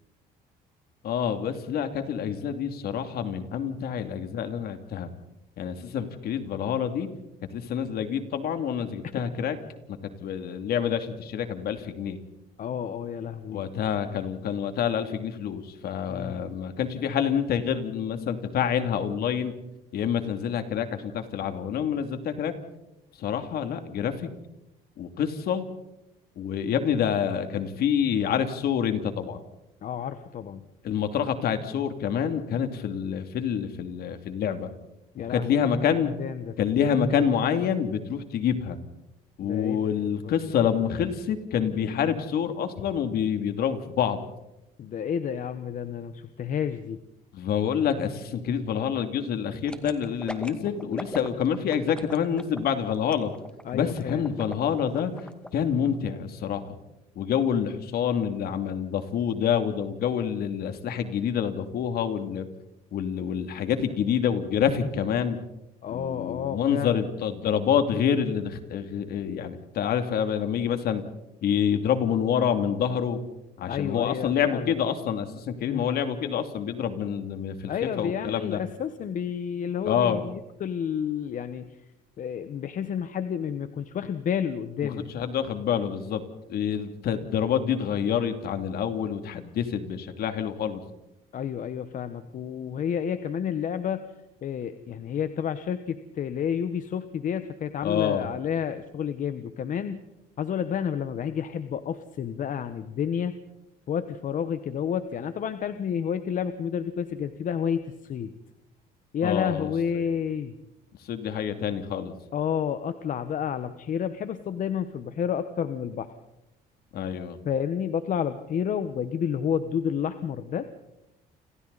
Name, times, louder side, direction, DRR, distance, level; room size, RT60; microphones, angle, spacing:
voice 1, 1.0-5.1 5.6-7.1 7.5-9.6 9.9-12.2 13.5-19.5 19.9-22.5 23.2-24.3 25.0-25.7 26.4-29.4 30.8-34.7 35.2-36.1 36.6-38.8 39.4-44.2 47.3-53.3 53.7-55.1 55.5-56.7 57.2-62.5 62.9-65.4 65.9-71.0 71.4-73.2 73.6-78.6 79.9-80.2 84.8-86.2 86.5-90.8 97.8-98.3 109.2-110.1 111.0-112.1 116.9-117.4, left 8 dB, 65° left, 7 dB, 2.7 m, -27 dB
voice 2, 12.6-13.6 16.1-16.4 29.8-30.6 35.1-36.5 39.4-40.3 44.8-47.0 53.6-54.3 65.8-66.9 73.7-74.7 75.7-76.0 77.7-81.8 82.2-85.1 91.3-94.1 94.4-100.0 100.4-103.3 103.9-108.3 109.1-110.5 112.3-116.2 117.4-120.7, left 8 dB, 50° left, 10 dB, 1.2 m, -30 dB
sound 1, 49.7-55.5 55.9-56.0, left 1 dB, 5° left, 2.2 m, -39 dB
30.0 x 27.0 x 4.2 m, 0.92 s
cardioid pair, 110°, 17 cm